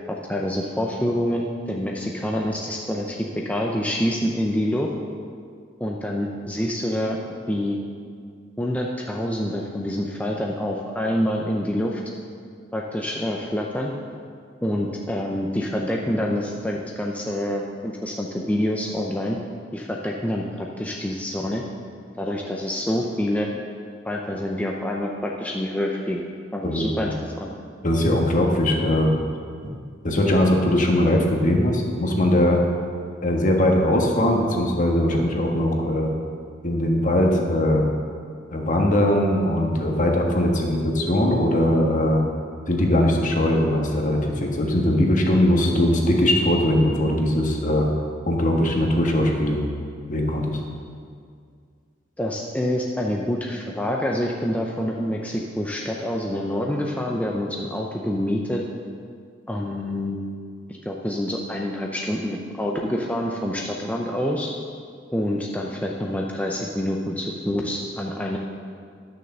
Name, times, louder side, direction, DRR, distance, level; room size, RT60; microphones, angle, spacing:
voice 1, 0.1-4.9 5.8-7.2 7.5-7.8 8.6-12.0 12.7-13.9 14.6-19.4 19.7-21.6 22.2-23.5 24.0-26.3 26.5-27.1 27.4-27.5 52.2-58.6 59.5-60.2 60.8-64.5 65.1-68.4, left 1 dB, 10° left, -1 dB, 0.7 m, -26 dB
voice 2, 26.6-27.1 27.8-29.2 29.6-29.7 30.0-32.6 33.2-36.1 36.6-37.8 38.5-42.2 42.7-47.8 48.3-49.6 50.1-50.6, left 1 dB, 45° left, 1 dB, 1.5 m, -20 dB
11.5 x 6.6 x 6.7 m, 2.1 s
head